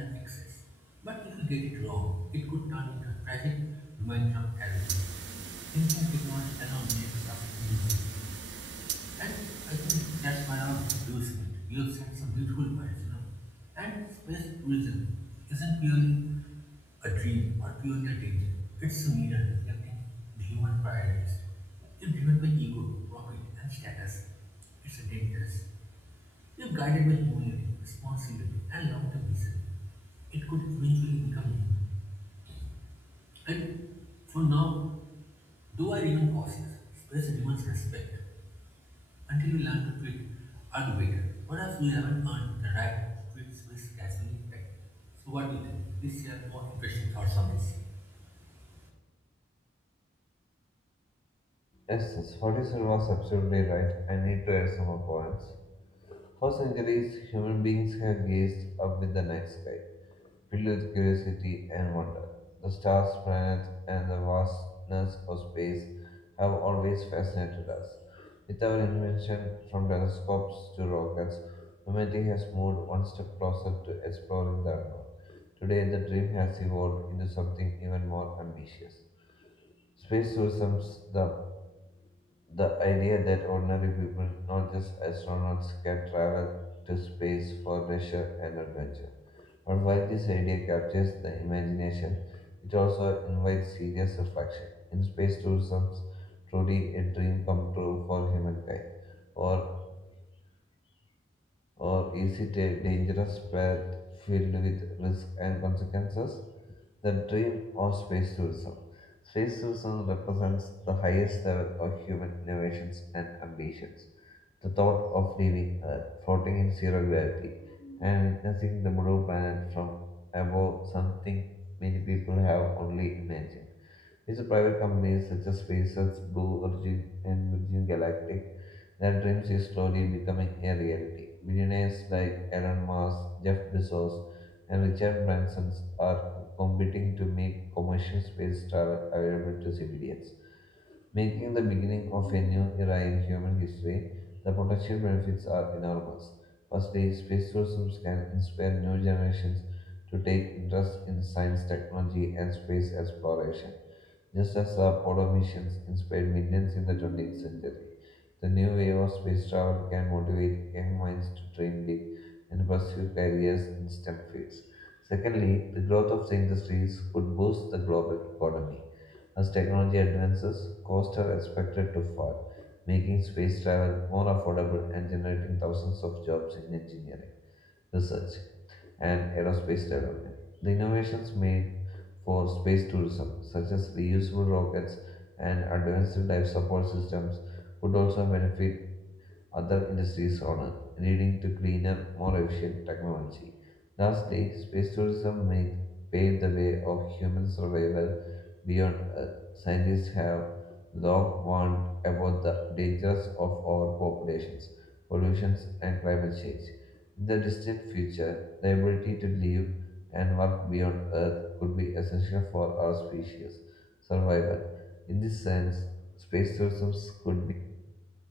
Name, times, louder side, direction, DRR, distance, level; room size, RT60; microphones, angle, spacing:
voice 1, 0.0-35.0 35.3-38.2 38.7-39.0 39.2-43.0 43.3-44.7 45.1-48.7, left 1 dB, 10° right, -2 dB, 2.7 m, -33 dB
sound 1, 4.5-11.2, right 7 dB, 70° right, 1.1 m, -39 dB
voice 2, 51.9-55.5 56.1-59.8 60.5-62.3 62.6-79.0 79.4-79.5 80.0-81.4 82.5-86.6 86.9-99.7 101.8-106.4 107.0-119.9 120.3-121.5 121.8-144.0 144.4-146.3 146.7-149.8 150.1-154.1 154.3-177.3 177.6-178.4 178.7-180.3 180.6-188.8 189.2-195.7 196.1-200.5 200.9-206.7 207.2-209.7 210.1-214.6 215.1-215.8 216.3-217.5, left 2 dB, 25° left, 6 dB, 0.5 m, -30 dB
17.0 x 6.8 x 4.6 m, 1.1 s
head